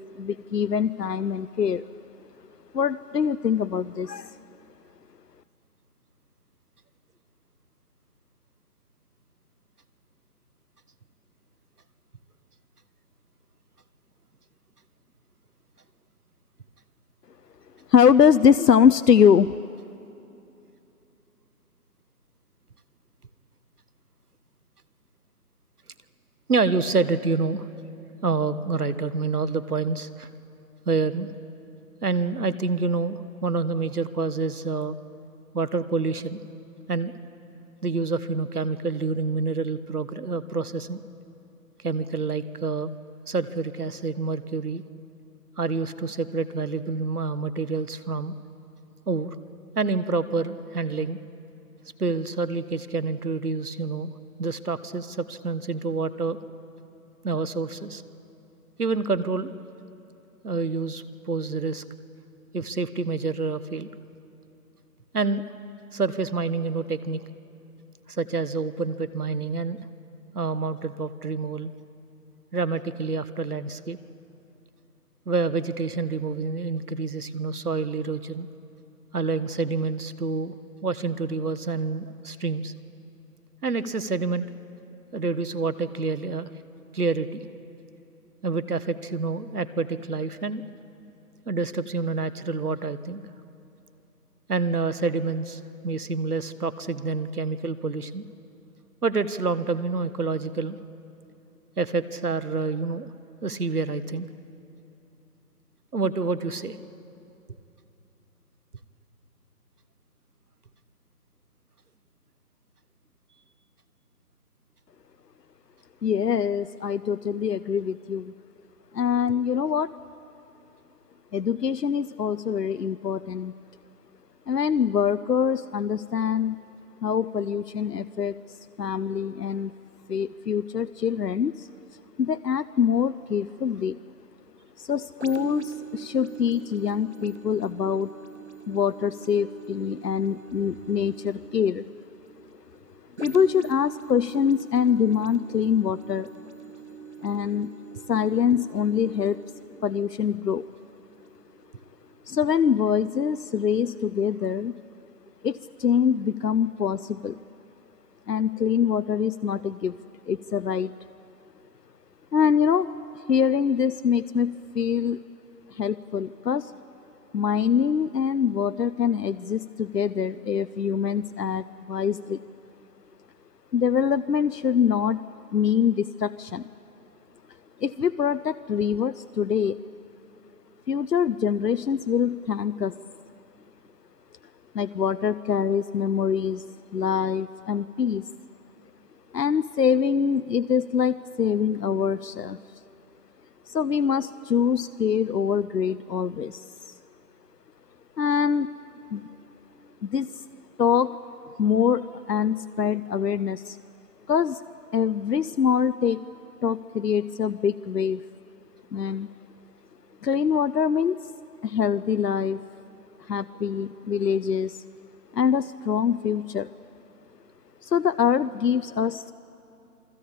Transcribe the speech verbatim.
be given time and care. What do you think about this? How does this sounds to you? Yeah, you said it, you know, uh, right. I mean, all the points where, and I think, you know, one of the major causes uh, water pollution and the use of, you know, chemical during mineral progr- uh, processing. Chemical like uh, sulfuric acid, mercury are used to separate valuable ma- materials from ore, and improper handling, spills or leakage can introduce, you know, this toxic substance into water our sources. Even control uh, use pose risk if safety measure uh, fail. And surface mining, you know, technique such as open pit mining and uh, mountain pot removal dramatically after landscape, where vegetation removal increases, you know, soil erosion, allowing sediments to wash into rivers and streams. And excess sediment reduce water clearly, uh, clarity, uh, which affects, you know, aquatic life and disturbs, you know, natural water, I think. And uh, sediments may seem less toxic than chemical pollution, but its long-term, you know, ecological effects are, uh, you know, severe, I think. What what you say? Yes, I totally agree with you. And you know what? Education is also very important. When workers understand how pollution affects family and fa- future children, they act more carefully. So, schools should teach young people about water safety and n- nature care. People should ask questions and demand clean water, and silence only helps pollution grow. So, when voices raise together, its change become possible. And clean water is not a gift; it's a right. And you know, hearing this makes me feel helpful because mining and water can exist together if humans act wisely. Development should not mean destruction. If we protect rivers today, future generations will thank us. Like water carries memories, life, and peace. And saving it is like saving ourselves. So we must choose care over greed always. And this talk more and spread awareness because every small take talk creates a big wave. And clean water means healthy life, happy villages, and a strong future. So the earth gives us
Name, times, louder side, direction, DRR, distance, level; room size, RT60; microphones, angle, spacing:
voice 1, 0.2-1.8 2.7-4.4 17.9-19.5 116.0-118.3 118.9-119.9 121.3-123.5 124.5-126.6 127.0-128.3 128.8-129.7 130.1-131.7 132.2-134.0 134.8-138.2 138.7-141.9 143.2-146.3 147.2-147.7 148.1-149.4 149.8-150.6 152.3-154.8 155.4-157.4 158.3-159.9 160.3-160.9 162.3-165.2 165.7-166.7 167.3-172.4 173.7-175.2 175.5-176.6 177.8-179.8 180.9-183.0 184.7-186.7 186.9-188.2 189.3-192.6 193.7-196.9 198.2-198.7 199.1-199.3 200.0-200.4 200.8-201.2 201.6-203.8 204.3-204.6 204.9-206.2 206.6-208.2 208.9-209.3 210.2-211.3 211.6-212.6 213.2-214.8 215.3-216.7 217.8-219.3, left 7 dB, 85° left, 12 dB, 0.7 m, -24 dB
voice 2, 26.5-27.7 28.2-30.3 30.9-31.3 32.0-35.0 35.5-36.4 36.9-37.1 37.8-41.0 41.8-42.9 43.3-44.8 45.6-48.3 49.1-49.4 49.8-51.2 52.0-54.1 54.4-56.4 57.2-58.0 58.8-59.5 60.4-61.8 62.5-63.9 65.1-65.4 65.9-67.2 68.1-69.8 70.3-71.7 72.5-74.0 75.3-78.5 79.1-80.5 80.8-82.7 83.6-84.4 85.1-86.5 86.9-87.4 88.4-90.6 91.5-93.2 94.5-98.2 99.0-100.8 101.8-103.1 103.4-104.3 105.9-106.8, right 4 dB, 70° right, 14 dB, 1.3 m, -27 dB
sound 1, 135.2-152.7 153.3-153.4, right 7 dB, 45° right, 1.1 m, -43 dB
27.5 x 20.0 x 8.6 m, 2.9 s
figure-of-eight pair, 175°, 48 cm